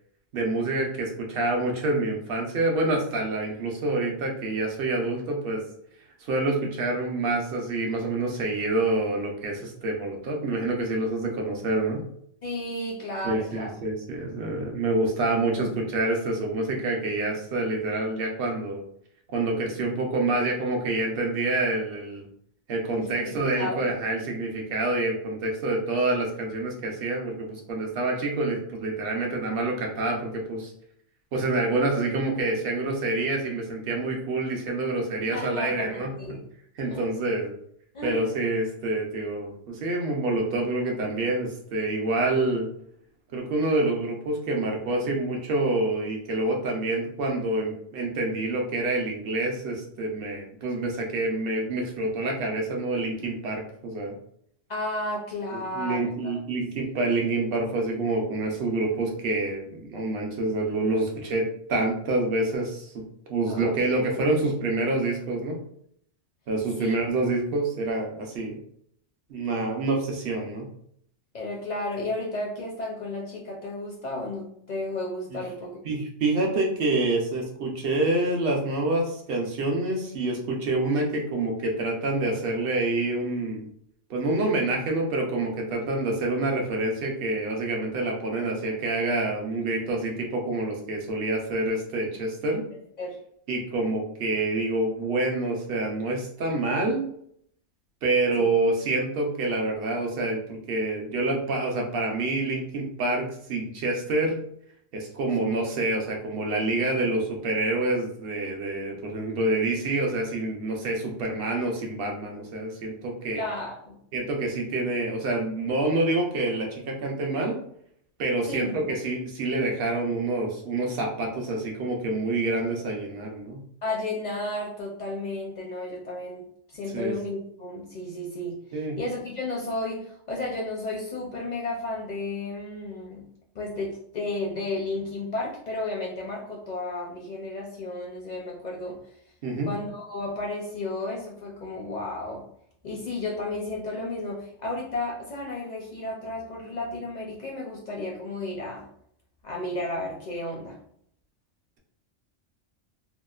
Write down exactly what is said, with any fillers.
de música que escuchaba mucho en mi infancia. Bueno, hasta la, incluso ahorita que ya soy adulto, pues suelo escuchar más así, más o menos seguido lo que es este Molotov. Me imagino que sí los has de conocer, ¿no? Sí, Sí, claro, sí, claro. sí, sí. O sea, me gustaba mucho escuchar este, su música que ya está literal, ya cuando, cuando crecí un poco más, ya como que ya entendía el, el, el El contexto de él, pues, significado. ajá, el significado y el contexto de todas las canciones que hacía, porque pues cuando estaba chico, li- pues literalmente nada más lo cantaba, porque pues, pues en algunas así como que decían groserías y me sentía muy cool diciendo groserías al aire, ¿no? Sí. Entonces... Pero sí, este, digo, pues sí, Molotov creo que también, este, igual, creo que uno de los grupos que marcó así mucho y que luego también cuando en- entendí lo que era el inglés, este, me, pues me saqué, me, me explotó la cabeza, ¿no? Linkin Park, o sea, Ah, claro, Lin- claro. Linkin Park, Linkin Park fue así como con esos grupos que, no manches, o sea, lo- los escuché tantas veces, pues lo que, lo que fueron sus primeros discos, ¿no? O sea, sus Sí, primeros dos discos era así. Una, una obsesión, ¿no? era claro. ¿Y ahorita que están con la chica, te gusta o no te dejó de gustar un poco? Fí- Fíjate que se escuché las nuevas canciones y escuché una que como que tratan de hacerle ahí un, pues no un homenaje, ¿no? Pero como que tratan de hacer una referencia que básicamente la ponen así a que haga un grito así tipo como los que solía hacer este Chester. Esther. Y como que digo, bueno, o sea, no está mal. Sí. Pero siento que la verdad, o sea, porque yo la, pa- o sea, para mí Linkin Park sin Chester es como, no sé, o sea, como la liga de los superhéroes de, de, por ejemplo, de D C, o sea, sin, no sé, Superman o sin Batman, o sea, siento que, Claro. siento que sí tiene, o sea, no, no digo que la chica cante mal, pero Sí, siento que no. sí, sí le dejaron unos, unos zapatos así como que muy grandes a llenar, ¿no? A llenar totalmente, no, yo también siento Sí, lo sí, mismo, sí, sí, sí. Y eso que yo no soy, o sea, yo no soy súper mega fan de, mm, pues, de, de, de Linkin Park, pero obviamente marcó toda mi generación, o sea, me acuerdo sí. cuando apareció, eso fue como, wow. Y sí, yo también siento lo mismo. Ahorita se van a ir de gira otra vez por Latinoamérica y me gustaría como ir a, a mirar a ver qué onda.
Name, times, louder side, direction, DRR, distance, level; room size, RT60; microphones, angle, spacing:
voice 1, 0.3-5.6 6.2-12.0 13.2-18.8 19.3-22.3 22.7-30.7 31.3-36.1 36.8-37.5 38.0-42.7 43.3-54.2 55.5-63.0 63.3-65.6 66.5-68.6 69.3-70.7 75.8-83.6 84.1-92.6 93.5-97.1 98.0-104.4 104.9-113.4 114.1-117.6 118.2-123.6 126.9-127.1 128.7-129.0 139.4-139.7, right 2 dB, 60° right, 0 dB, 0.7 m, -27 dB
voice 2, 12.4-13.7 15.6-15.7 23.0-23.8 35.2-36.4 36.9-37.0 37.9-38.3 54.7-56.3 63.5-63.8 66.8-67.0 71.3-75.8 93.0-93.2 113.3-114.0 118.4-119.0 123.8-126.4 126.7-133.3 133.5-139.0 139.6-142.4 142.8-148.9 149.4-150.8, left 2 dB, 55° left, -3 dB, 0.5 m, -33 dB
2.8 x 2.0 x 2.3 m, 0.66 s
omnidirectional pair, 1.2 m